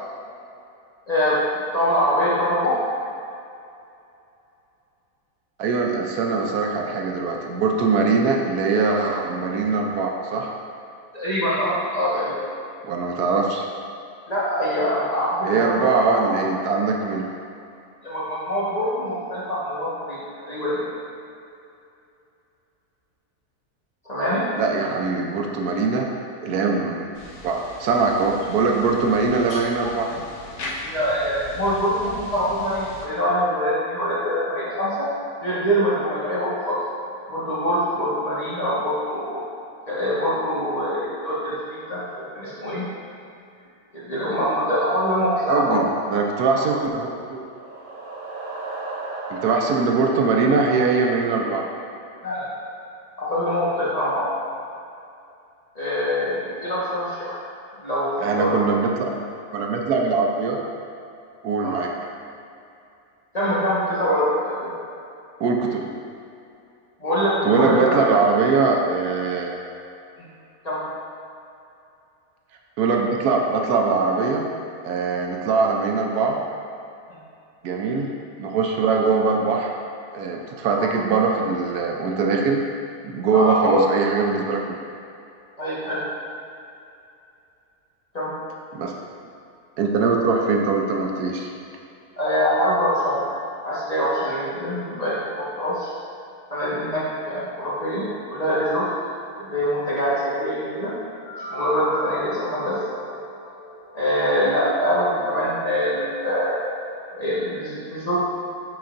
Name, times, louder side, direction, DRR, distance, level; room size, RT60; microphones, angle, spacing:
voice 1, 1.1-1.4 1.7-2.8 11.1-12.3 14.3-16.2 18.0-20.8 24.1-24.5 30.8-35.1 35.4-36.8 37.3-39.4 39.9-42.9 43.9-45.8 46.5-46.6 52.2-52.5 53.2-54.3 55.7-57.4 57.8-58.7 61.6-61.7 63.3-64.7 67.0-68.0 70.2-70.3 70.6-70.8 77.1-77.2 80.8-80.9 83.3-83.8 85.6-86.0 88.1-88.3 92.2-93.2 93.6-95.9 96.5-98.9 99.4-100.9 101.5-102.8 103.9-106.6 107.1-108.2, equal, 25° left, -9 dB, 1.3 m, -24 dB
voice 2, 5.6-10.5 12.8-13.7 15.5-17.3 24.6-26.1 26.4-27.1 27.4-30.1 45.4-47.4 49.3-51.7 58.2-59.2 59.5-60.6 61.4-61.9 65.4-65.8 67.4-69.5 72.8-74.4 74.8-76.4 77.6-78.1 78.4-79.7 80.1-82.6 83.0-84.7 88.7-88.9 89.8-91.5, right 4 dB, 80° right, 0 dB, 1.2 m, -22 dB
sound 1, 27.1-33.1, left 2 dB, 85° left, 1.6 m, -38 dB
sound 2, 47.3-52.0, right 3 dB, 50° right, 0.6 m, -36 dB
sound 3, 101.1-104.4, left 2 dB, 70° left, 1.1 m, -34 dB
10.5 x 4.1 x 2.5 m, 2.6 s
omnidirectional pair, 1.6 m